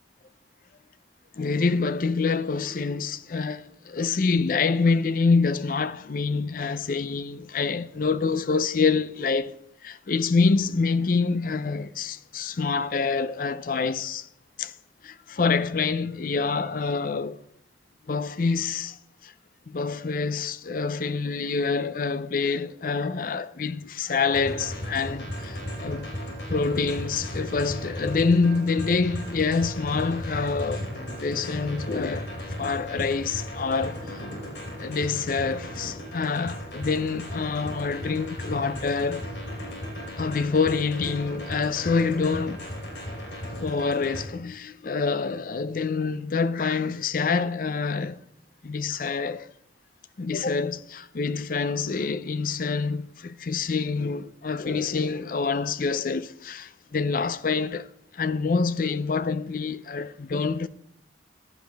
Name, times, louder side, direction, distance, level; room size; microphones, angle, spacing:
voice 1, 1.4-9.6 9.8-14.3 14.6-14.7 15.0-17.4 18.1-19.0 19.2-19.3 19.7-26.1 26.5-30.9 31.2-34.2 34.8-39.3 40.2-42.7 43.6-48.2 48.6-49.5 50.2-60.7, left 4 dB, 50° left, 0.5 m, -26 dB
sound 1, 24.3-44.2, equal, 75° left, 3.4 m, -36 dB
14.0 x 11.0 x 3.4 m
head